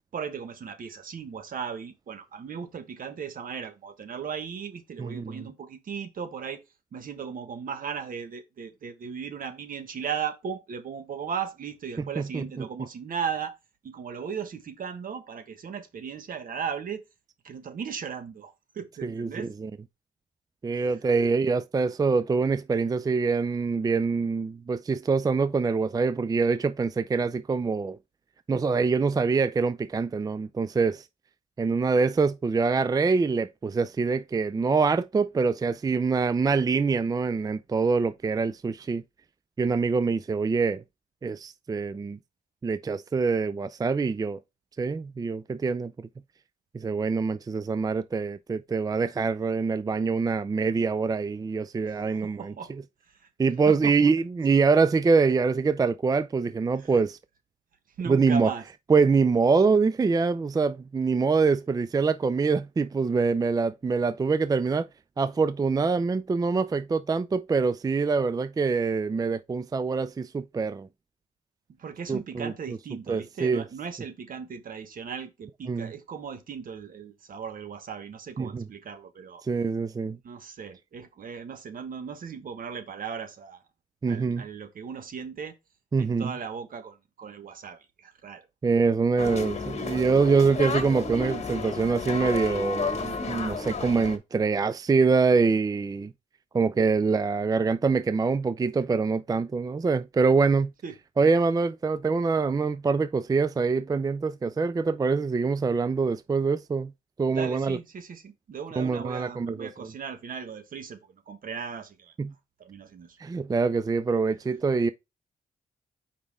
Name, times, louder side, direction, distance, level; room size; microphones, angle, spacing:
voice 1, 0.1-6.6 6.9-13.5 13.8-17.0 17.4-19.5 20.7-21.0 51.9-52.7 53.1-53.3 53.7-54.1 56.8-57.0 58.0-58.6 71.8-79.4 80.2-83.6 84.1-85.6 86.0-88.4 100.8-100.9 107.3-111.0 111.3-112.1 112.6-113.2, right 6 dB, 65° right, 1.3 m, -37 dB
voice 2, 5.0-5.5 12.0-12.7 19.0-19.7 20.6-28.0 28.5-31.1 31.6-39.0 39.6-40.8 41.2-42.2 42.6-44.4 44.8-46.1 46.7-52.5 53.4-57.2 58.1-58.5 58.9-64.9 65.2-70.9 72.1-72.8 73.1-73.6 75.7-75.9 78.4-78.7 79.4-80.2 84.0-84.4 85.9-86.3 88.6-96.1 96.5-100.7 101.2-106.9 107.2-107.8 108.8-109.9 112.2-112.3 113.2-114.9, right 4 dB, 25° right, 0.4 m, -25 dB
sound 1, 89.2-94.2, left 4 dB, 45° left, 1.8 m, -32 dB
5.2 x 5.0 x 3.6 m
cardioid pair, 65°, 16 cm